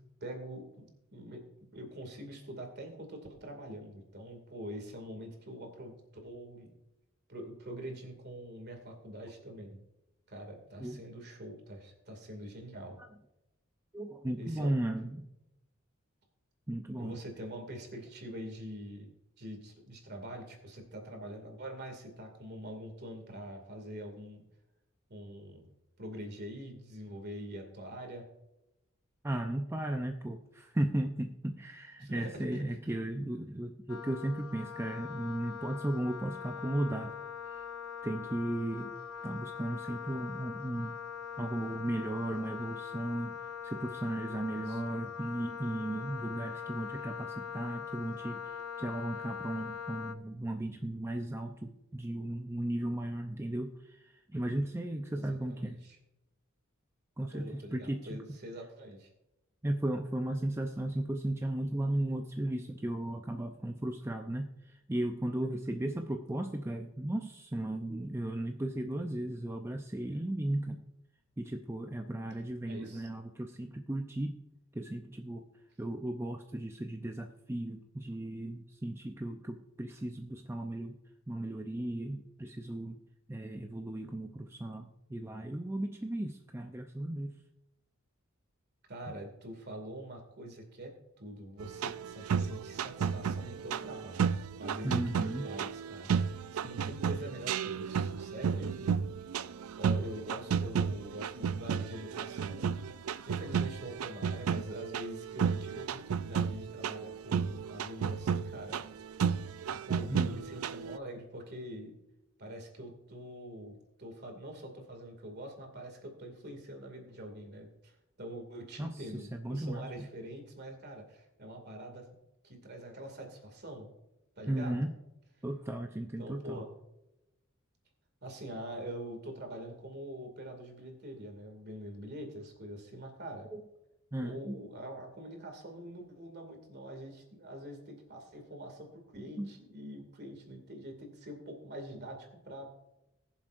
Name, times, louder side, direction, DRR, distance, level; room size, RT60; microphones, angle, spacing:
voice 1, 0.2-1.4 1.7-5.9 6.2-6.7 7.3-9.8 10.3-13.0 14.4-14.7 17.0-19.1 19.4-24.4 25.1-25.7 26.0-28.3 32.0-32.8 44.5-45.1 55.2-56.0 57.3-59.1 72.7-73.1 88.9-95.0 95.4-98.9 99.2-99.5 99.8-102.7 103.3-108.8 109.7-112.0 112.4-122.1 122.4-123.9 124.4-124.9 126.2-126.7 128.2-133.5 134.2-142.7, equal, 50° right, 4 dB, 2.4 m, -45 dB
voice 2, 13.9-15.3 16.7-17.2 29.2-37.1 37.5-37.6 38.0-38.9 39.2-40.9 41.4-43.4 43.6-55.8 57.2-58.2 59.6-70.8 71.4-74.4 74.7-75.4 75.8-81.0 81.3-83.0 83.3-87.3 89.1-89.2 94.8-95.5 110.1-110.3 118.8-119.9 124.5-124.9 125.4-126.6 133.5-133.6 134.1-134.6 139.4-139.5, right 1 dB, 10° right, 4 dB, 0.5 m, -36 dB
Wind instrument woodwind instrument, 33.9-50.1, left 7 dB, 70° left, 0.7 m, -42 dB
sound 1, 91.6-111.0, right 6 dB, 85° right, 0.4 m, -33 dB
20.5 x 7.2 x 2.6 m, 0.89 s
head